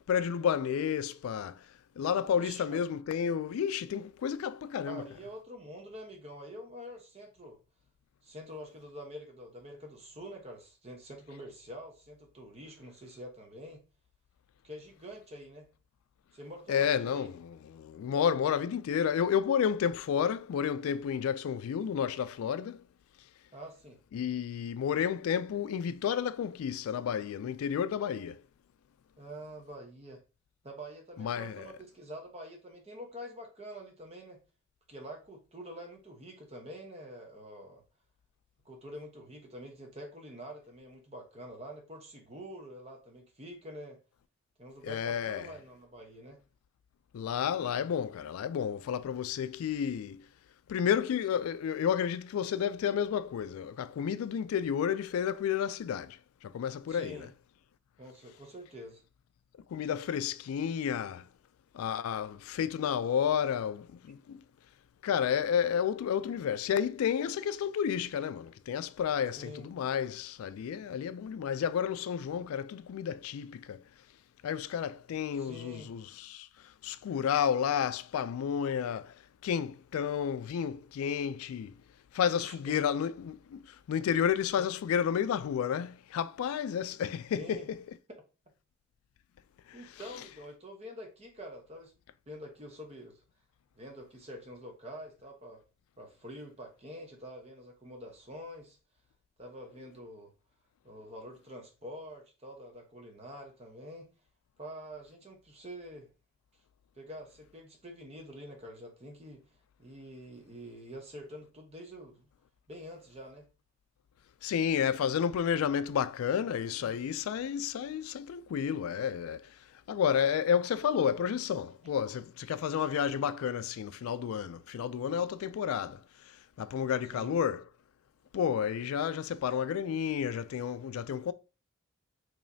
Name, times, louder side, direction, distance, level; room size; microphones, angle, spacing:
voice 1, 0.1-1.7 2.0-5.1 16.7-22.8 24.1-28.4 31.2-31.6 44.8-45.5 47.1-50.3 50.7-57.3 59.7-61.3 61.7-64.4 65.0-73.8 74.4-76.5 76.8-79.1 79.4-81.7 82.1-87.8 89.7-89.8 114.4-119.5 119.9-127.6 128.3-131.3, left 8 dB, 85° left, 0.3 m, -31 dB
voice 2, 2.4-2.8 4.9-7.6 8.2-13.8 14.6-15.7 16.3-17.3 23.5-24.0 29.2-30.2 30.6-34.4 34.9-37.8 38.6-44.0 44.6-46.4 56.9-57.3 58.0-59.0 69.4-69.7 75.4-75.9 82.2-82.9 84.6-84.7 86.9-87.0 87.4-87.7 89.7-91.9 92.3-93.2 93.7-95.6 96.0-98.8 99.4-100.3 100.8-104.1 104.6-106.1 107.0-109.4 109.8-112.3 112.7-113.4 116.7-116.9 127.1-127.3, equal, 30° right, 0.9 m, -46 dB
4.9 x 3.1 x 2.7 m
head